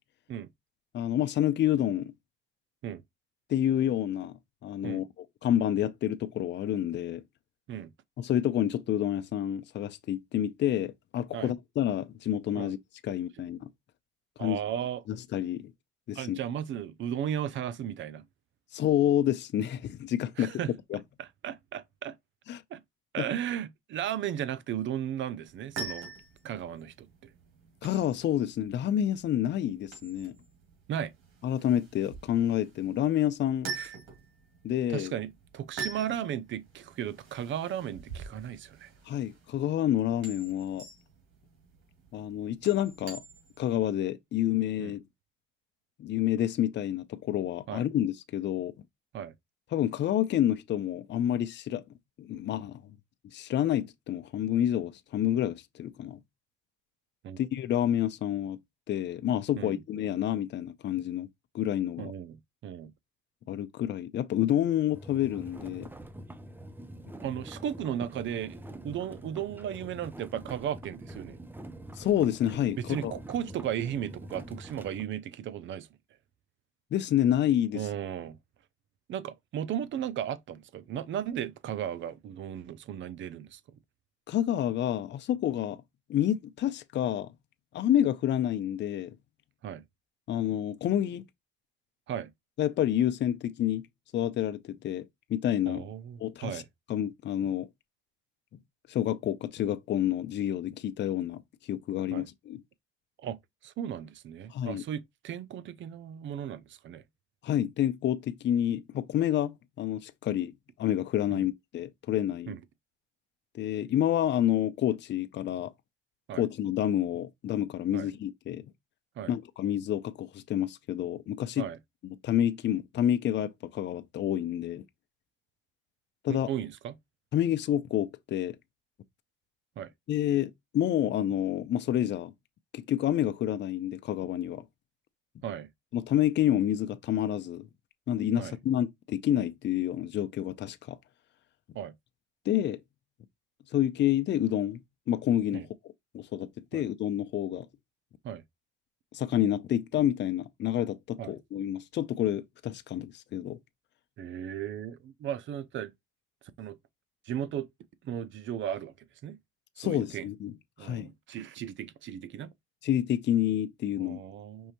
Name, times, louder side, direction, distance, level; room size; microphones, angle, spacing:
voice 1, 0.9-2.1 3.5-5.1 5.4-7.2 8.2-12.8 13.0-13.7 14.4-14.6 15.3-15.7 16.1-16.4 18.7-20.6 20.9-21.0 22.5-22.6 23.2-23.3 27.8-30.3 31.4-33.7 34.6-35.1 39.1-40.8 42.1-43.2 43.6-45.0 46.0-48.7 49.7-51.8 52.2-52.8 53.3-56.2 57.4-58.6 58.9-61.3 61.5-62.1 63.5-65.9 72.0-73.1 76.9-77.8 84.3-85.8 86.1-87.3 87.7-89.1 90.3-91.2 92.6-93.9 94.1-95.9 96.2-96.6 96.9-97.7 98.9-101.4 101.7-102.6 104.5-104.8 107.4-110.5 110.8-112.6 113.5-115.7 116.4-118.6 119.3-121.6 122.2-124.8 126.2-126.5 127.3-128.6 130.1-132.3 132.7-134.7 135.9-137.7 138.1-141.0 142.5-142.8 143.7-144.8 145.1-145.7 146.1-147.7 149.1-153.6 159.8-160.5 160.8-161.1 162.8-164.2, left 11 dB, 60° left, 0.6 m, -28 dB
voice 2, 14.4-15.0 16.1-18.2 20.4-20.7 21.2-22.1 22.7-22.8 23.1-26.1 26.4-27.1 30.9-31.1 33.7-33.9 34.9-38.9 44.8-44.9 47.7-47.8 49.1-49.3 57.2-57.4 59.6-59.8 62.0-62.4 62.6-62.9 67.2-71.4 72.8-75.9 77.7-78.4 79.1-83.6 89.6-89.8 92.1-92.3 95.7-96.7 102.1-102.3 103.2-107.0 111.3-111.5 112.5-112.6 116.3-116.4 117.9-118.1 119.2-119.3 121.6-121.8 126.3-126.9 129.8-129.9 135.4-135.7 138.4-138.6 141.7-141.9 145.5-145.7 146.7-146.8 148.2-148.4 151.2-151.4 154.2-155.9 156.6-156.8 157.3-157.7 158.0-158.9 159.2-159.4 159.8-160.3 160.8-162.5 164.0-164.7, right 10 dB, 70° right, 0.7 m, -35 dB
sound 1, 25.5-43.7, right 4 dB, 90° right, 2.5 m, -44 dB
sound 2, 64.9-75.0, right 1 dB, 10° right, 0.7 m, -45 dB
5.5 x 3.2 x 2.9 m
cardioid pair, 90°, 20 cm